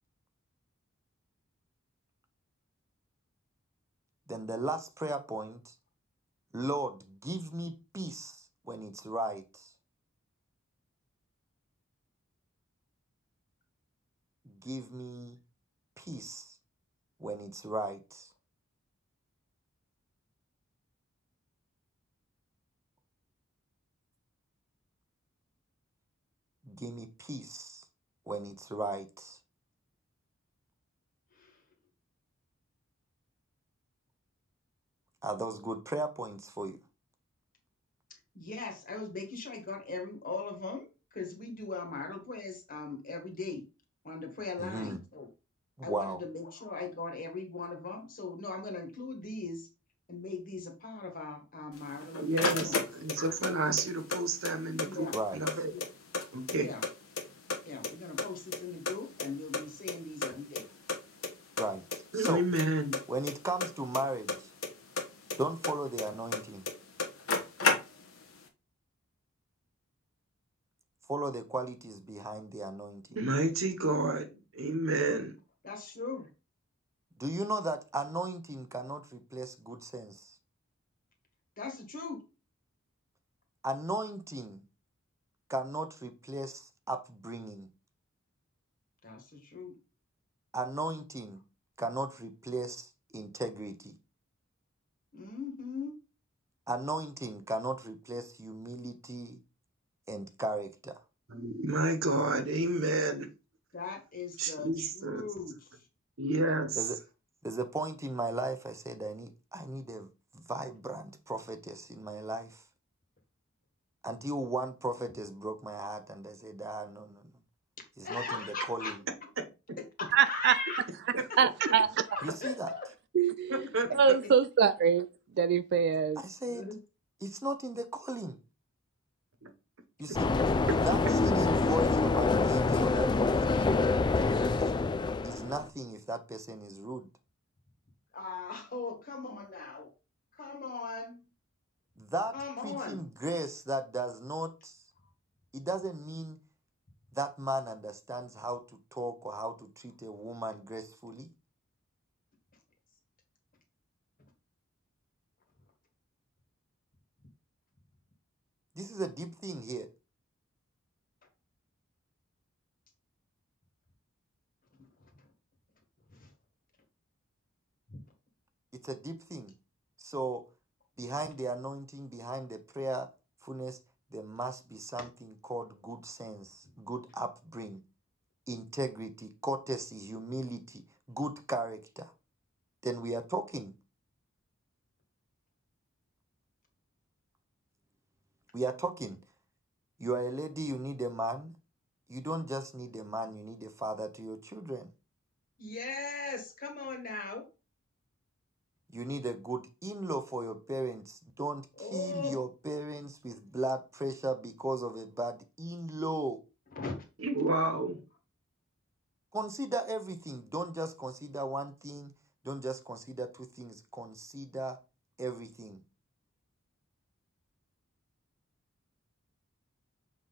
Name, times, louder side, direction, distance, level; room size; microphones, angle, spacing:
voice 1, 4.3-5.7 6.5-9.7 14.4-15.4 16.0-16.5 17.2-18.3 26.6-27.8 28.3-29.4 35.2-36.8 44.6-45.0 45.8-46.2 55.1-55.4 61.6-62.4 63.1-64.5 65.3-66.7 71.1-73.2 77.2-80.3 83.6-84.6 85.5-87.7 90.5-91.4 91.8-94.0 96.7-99.4 100.1-101.0 106.8-107.0 107.4-110.1 110.3-112.6 114.0-117.2 118.0-119.0 122.2-122.7 126.2-126.7 127.2-128.4 130.0-130.3 130.8-134.7 135.2-137.1 142.0-142.3 142.6-144.8 145.5-146.4 147.1-148.6 148.9-151.3 158.8-159.9 168.7-169.5 170.0-170.4 171.0-173.1 173.4-173.8 174.1-177.8 178.5-180.8 181.1-182.1 182.8-183.7 188.5-189.2 190.0-191.5 192.1-194.9 198.9-206.4 209.3-212.1 212.4-214.8 215.2-215.8, right 2 dB, 15° right, 0.7 m, -37 dB
voice 2, 31.3-31.6 38.3-43.6 44.0-45.3 45.8-49.7 50.1-52.8 54.8-55.2 55.7-55.9 56.5-56.8 57.6-60.6 75.6-76.3 81.6-82.2 89.0-89.8 95.1-96.0 103.7-105.9 118.0-119.0 119.8-120.9 121.3-121.4 121.7-121.8 122.1-122.9 124.2-124.3 126.4-126.8 130.3-130.8 138.1-139.9 140.3-141.3 142.3-143.0 164.8-165.3 166.1-166.3 167.9-168.0 195.6-197.5 201.8-202.4 206.7-207.0, left 4 dB, 45° left, 1.7 m, -39 dB
sound 1, 51.8-53.5 53.8-54.9 55.1-55.2 55.5-56.9 57.2-57.9 58.2-59.6 59.9-60.0 60.2-60.3 60.6-60.7 60.9-61.3 61.6-62.0 62.2-64.7 65.0-66.4 66.7-66.8 67.0-68.2, left 3 dB, 90° left, 1.3 m, -32 dB
voice 3, 52.2-55.7 56.3-56.7 62.1-63.0 73.1-74.3 74.5-75.3 101.3-103.3 104.4-105.2 106.2-106.8 121.1-121.2 123.5-123.9 129.4-129.5 130.1-130.2 130.6-130.8 207.2-208.0, right 2 dB, 70° right, 1.1 m, -30 dB
voice 4, 120.1-120.5 121.4-121.9 123.2-123.6 123.9-125.1 125.4-126.2, right 7 dB, 55° right, 0.4 m, -24 dB
sound 2, 130.1-135.7, left 3 dB, 20° left, 0.3 m, -26 dB
6.8 x 3.8 x 4.0 m
head